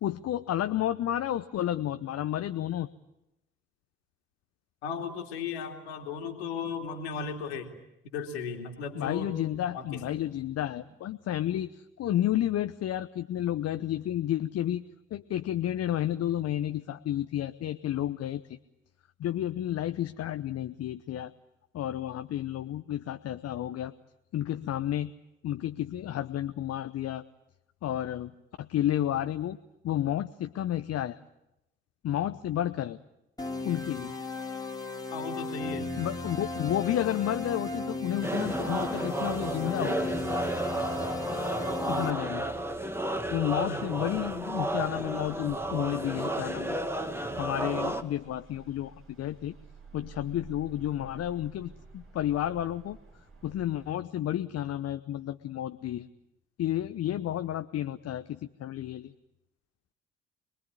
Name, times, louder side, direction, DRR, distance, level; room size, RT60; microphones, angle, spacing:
voice 1, 0.0-2.9 8.9-14.8 15.1-18.6 19.2-21.3 21.7-23.9 24.3-25.1 25.4-27.2 27.8-28.3 28.6-29.6 29.8-31.2 32.0-33.0 33.6-34.1 36.0-40.1 41.9-42.5 43.3-46.8 47.3-49.6 49.9-53.0 53.4-56.1 56.6-59.1, left 12 dB, 50° left, 9 dB, 0.9 m, -31 dB
voice 2, 4.8-7.7 8.0-9.3 9.7-10.0 35.1-35.9 43.6-43.9, left 5 dB, 75° left, 5 dB, 2.8 m, -36 dB
sound 1, 33.4-42.1, left 2 dB, 10° left, 2.6 m, -36 dB
sound 2, 38.2-48.0, right 1 dB, 5° right, 2.1 m, -32 dB
sound 3, 43.9-53.9, right 3 dB, 40° right, 6.8 m, -53 dB
26.5 x 21.0 x 9.7 m, 0.88 s
figure-of-eight pair, 45°, 32 cm